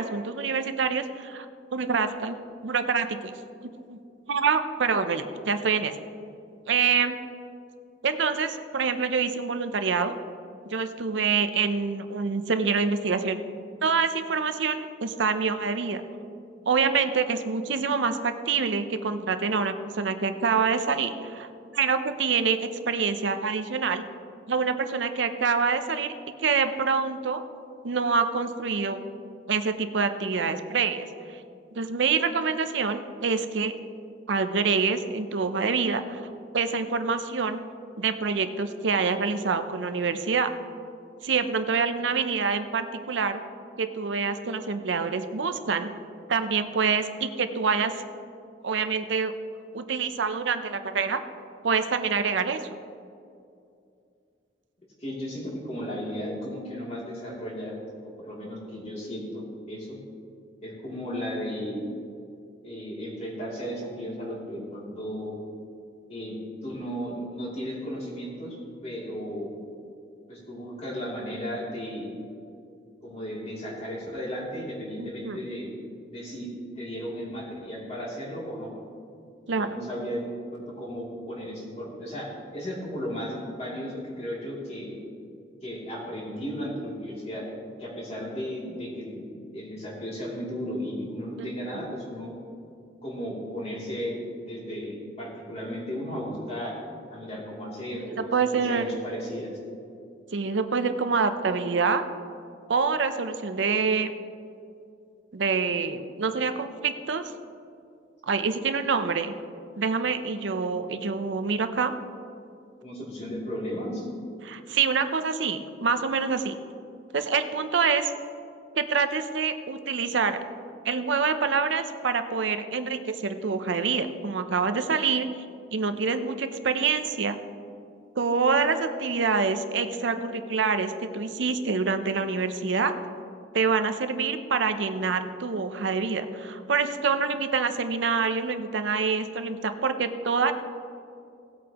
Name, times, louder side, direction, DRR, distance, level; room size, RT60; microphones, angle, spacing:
voice 1, 0.0-1.5 1.7-2.4 2.6-3.3 3.9-4.0 4.3-5.9 6.7-7.2 8.0-10.2 10.7-13.4 13.8-16.0 16.7-21.5 21.7-24.0 24.5-26.1 26.4-27.4 27.8-29.0 29.5-31.4 31.7-33.7 34.3-36.3 36.5-37.6 38.0-40.5 41.2-43.4 43.8-45.9 46.3-47.9 48.6-49.3 49.7-51.2 51.6-52.6 75.0-75.4 79.5-79.8 91.4-91.5 98.1-99.0 100.3-102.0 102.7-104.1 105.3-107.3 108.3-109.3 109.8-111.9 114.4-116.6 117.1-118.1 118.7-120.4 120.8-125.3 125.7-127.4 128.2-132.9 133.5-140.5, right 5 dB, 80° right, 9 dB, 0.6 m, -26 dB
voice 2, 55.0-57.7 58.2-60.0 60.6-62.0 62.6-65.4 66.1-66.4 66.6-68.6 68.8-69.6 70.3-72.2 73.0-75.7 76.1-76.5 76.8-78.7 79.6-80.2 80.5-84.9 85.6-87.5 87.8-89.2 89.5-92.3 93.0-96.8 97.1-99.5 112.8-114.0, equal, 35° left, -5 dB, 2.8 m, -35 dB
17.5 x 8.4 x 3.0 m, 2.5 s
head